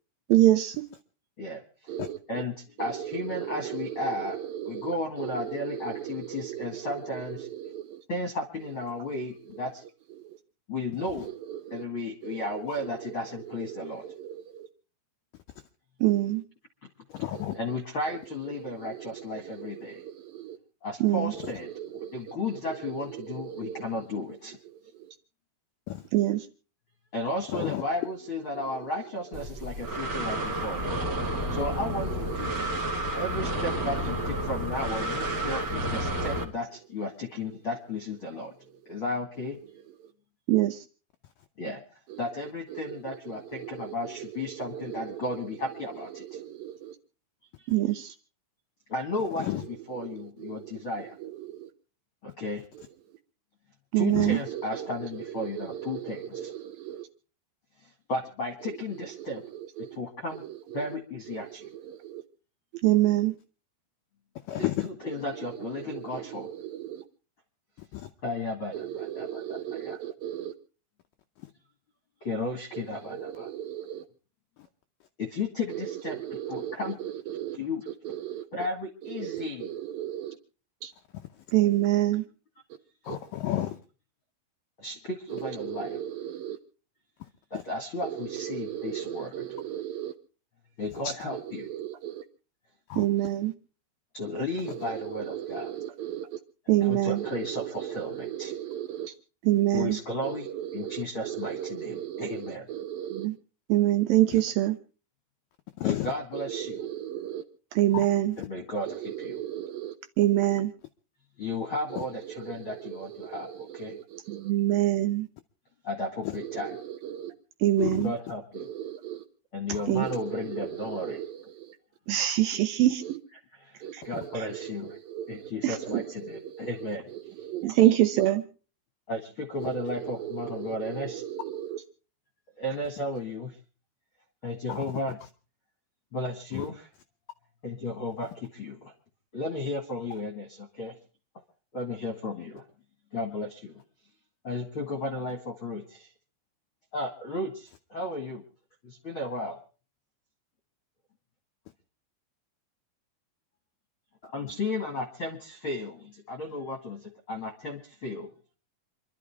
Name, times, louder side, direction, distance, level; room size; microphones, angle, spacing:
voice 1, 0.3-0.8 1.9-2.4 2.8-8.0 8.9-9.0 9.5-9.6 10.1-10.4 11.2-11.8 12.2-14.7 16.0-16.4 17.7-17.8 18.5-20.6 21.0-24.0 24.3-24.4 24.7-25.2 26.1-26.5 28.5-29.0 29.4-31.5 32.0-33.0 37.5-37.6 40.0-40.1 40.5-40.9 42.1-42.2 42.7-47.0 47.7-48.2 49.7-50.9 51.2-51.7 52.7-52.8 53.9-57.1 58.6-60.0 60.4-60.9 61.3-62.2 62.8-63.4 65.3-67.0 68.7-70.5 72.7-74.0 75.7-77.6 77.9-78.4 79.0-80.4 80.8-80.9 81.5-82.2 83.1-83.2 85.3-86.6 88.0-90.1 91.3-92.2 92.9-93.5 94.7-96.4 96.7-99.1 99.4-103.4 103.7-104.8 106.3-107.4 107.7-108.4 108.9-110.7 111.9-115.3 116.4-117.3 117.6-118.1 118.5-119.2 119.9-121.8 122.1-123.2 123.8-128.4 129.6-131.8, right 14 dB, 75° right, 2.2 m, -30 dB
voice 2, 1.4-1.9 2.3-4.4 4.7-7.5 8.1-9.8 10.7-11.3 11.7-14.0 17.5-20.0 20.8-21.7 22.1-24.6 27.1-30.9 31.5-32.6 33.1-38.5 38.9-39.6 41.6-41.8 42.2-46.4 47.6-47.7 48.9-49.4 49.9-51.2 52.2-52.6 54.0-56.5 57.8-59.4 59.9-60.4 60.7-61.7 64.6-66.5 68.2-69.4 69.7-70.0 72.2-73.5 75.2-76.2 76.5-77.0 77.6-77.9 78.5-79.8 84.8-86.0 87.5-89.4 90.8-91.7 94.1-95.7 96.9-98.5 99.7-102.7 105.8-106.9 108.4-109.4 111.4-114.0 115.8-116.7 118.0-118.7 119.5-121.2 123.6-125.0 125.3-126.0 126.3-127.1 129.1-131.2 132.6-133.6 134.4-135.2 136.1-136.9 137.6-138.9 139.3-141.0 141.7-142.6 143.1-143.8 144.4-146.1 146.9-148.4 148.8-149.6 154.2-158.3, left 2 dB, 45° left, 1.8 m, -34 dB
voice 3, 17.1-17.5 25.9-26.1 27.5-27.8 49.4-49.6 54.1-54.4 64.4-64.9 67.8-68.1 71.4-71.5 81.3-81.4 83.0-83.8 87.2-87.3 91.0-91.1 92.9-93.0 105.8-106.1 107.9-108.1 116.2-116.3 117.8-117.9 134.7-134.9 136.5-136.7, left 14 dB, 80° left, 1.9 m, -31 dB
Breathing, 29.3-36.4, right 1 dB, 35° right, 1.6 m, -30 dB
27.5 x 12.0 x 3.5 m
omnidirectional pair, 4.9 m